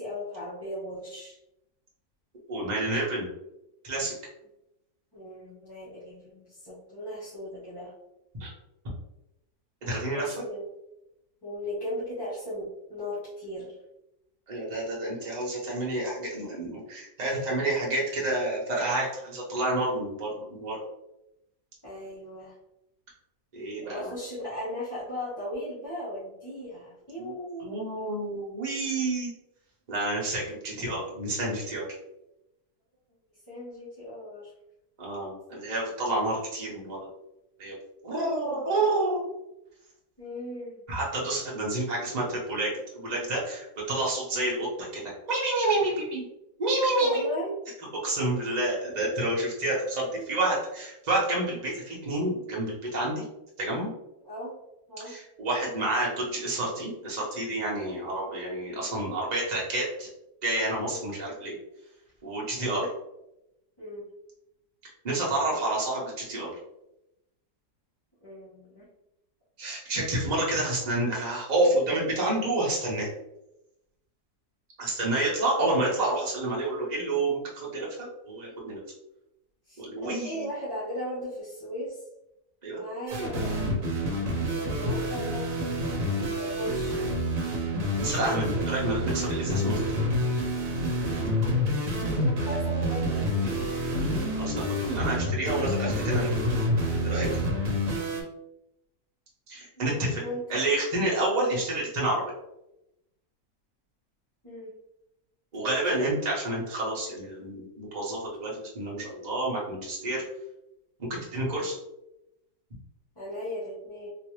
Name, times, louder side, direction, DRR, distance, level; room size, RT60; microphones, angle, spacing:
voice 1, 0.0-1.4 5.1-7.9 10.1-10.6 11.4-13.7 21.8-22.5 23.8-27.9 33.5-34.5 40.2-40.8 47.0-47.6 50.2-50.3 54.2-54.5 54.9-55.1 60.9-61.0 62.6-62.9 63.8-64.1 68.2-68.9 79.6-82.0 82.7-83.8 84.7-85.5 86.3-87.0 92.1-93.3 99.8-100.5 104.4-104.7 105.6-106.0 113.1-114.1, equal, 20° left, -11 dB, 0.6 m, -37 dB
voice 2, 2.5-3.3 3.8-4.1 8.4-8.5 9.8-10.3 14.5-20.8 23.5-24.1 27.2-27.3 27.6-29.3 29.9-31.9 35.0-37.1 37.6-37.8 38.0-39.2 40.9-46.3 46.6-47.2 48.0-53.2 53.6-53.9 55.0-60.1 60.4-61.5 62.2-62.8 65.0-66.5 69.6-73.1 74.8-78.8 79.8-80.4 82.6-82.8 88.0-89.8 94.4-96.3 97.0-97.3 99.5-100.2 100.5-102.3 105.5-110.2 111.0-111.7, right 2 dB, 30° right, -4 dB, 0.8 m, -29 dB
sound 1, 83.1-98.2, equal, 55° right, 1.2 m, -28 dB
3.1 x 3.0 x 3.0 m, 0.87 s
omnidirectional pair, 1.9 m